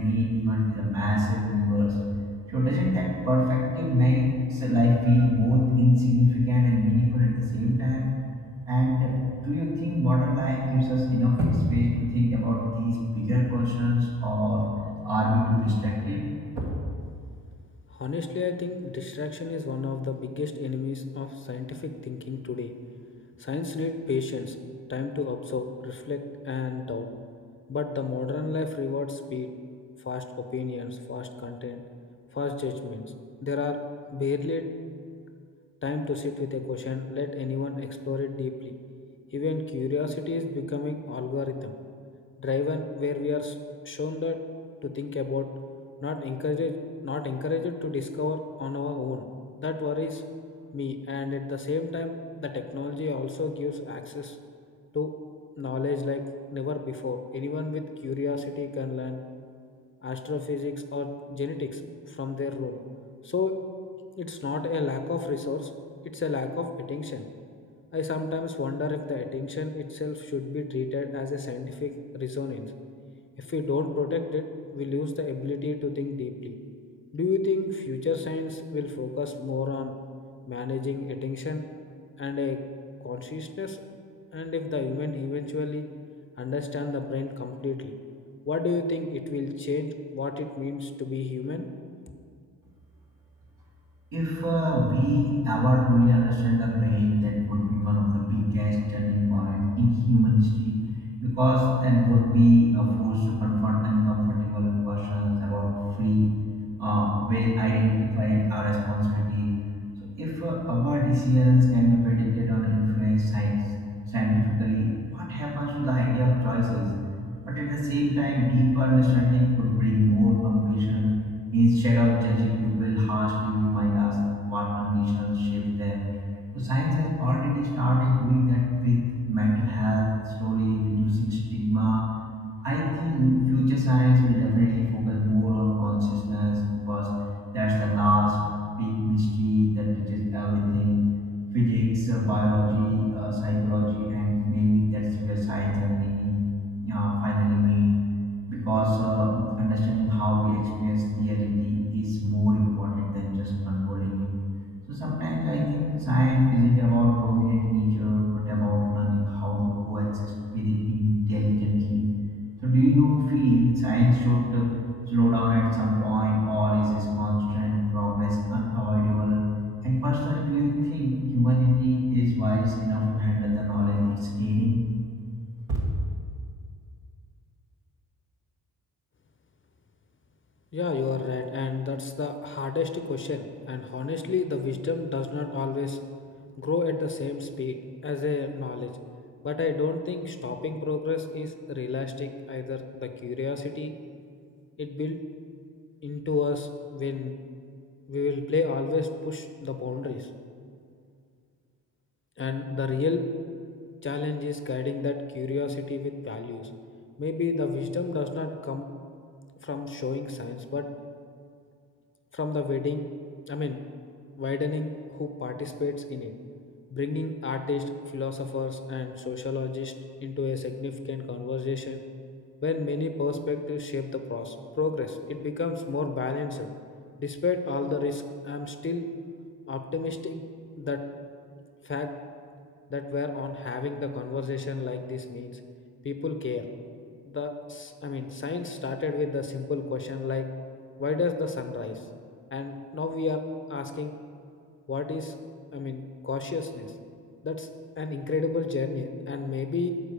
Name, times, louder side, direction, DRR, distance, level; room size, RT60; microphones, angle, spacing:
voice 1, 0.0-2.0 2.5-8.1 8.7-14.7 15.0-16.2 16.5-16.6 94.1-100.8 101.2-106.3 106.8-109.5 110.2-113.5 114.1-116.9 117.4-121.1 121.5-124.2 124.4-126.1 126.5-132.0 132.6-137.1 137.5-138.4 138.8-141.0 141.5-146.4 146.8-147.9 148.5-154.3 154.9-162.1 162.6-164.7 165.1-169.4 169.8-174.8 175.7-175.8, left 1 dB, 75° right, -6 dB, 1.7 m, -24 dB
voice 2, 17.9-22.7 23.4-24.6 24.9-27.1 27.7-29.5 30.0-31.8 32.3-33.1 33.4-33.8 34.1-34.7 35.8-38.8 39.3-41.8 42.4-43.6 43.9-44.4 44.8-45.5 46.0-46.8 47.0-49.2 49.6-50.2 50.7-54.4 54.9-55.1 55.6-56.2 56.5-59.2 60.0-61.8 62.1-62.8 63.2-63.5 64.2-65.7 66.0-67.3 67.9-72.7 73.4-74.5 74.7-76.6 77.1-79.9 80.5-81.6 82.2-82.6 83.0-83.8 84.3-85.8 86.4-87.9 88.5-91.7 180.7-186.0 186.6-187.8 188.0-188.9 189.4-193.9 194.8-195.2 196.0-197.4 198.1-200.3 202.4-203.2 204.0-206.7 207.2-208.9 209.6-210.9 212.3-213.0 213.5-213.8 214.4-216.3 216.9-219.9 220.2-222.0 222.6-226.7 227.2-229.1 229.7-230.4 230.8-231.0 231.8-232.1 232.9-235.6 236.0-236.6 237.2-240.5 241.0-242.1 242.5-243.4 243.7-244.2 244.9-245.3 245.7-246.9 247.4-247.7 248.0-249.9, left 4 dB, 25° left, 8 dB, 0.7 m, -31 dB
6.7 x 4.3 x 6.6 m, 2.3 s
hypercardioid pair, 45°, 46 cm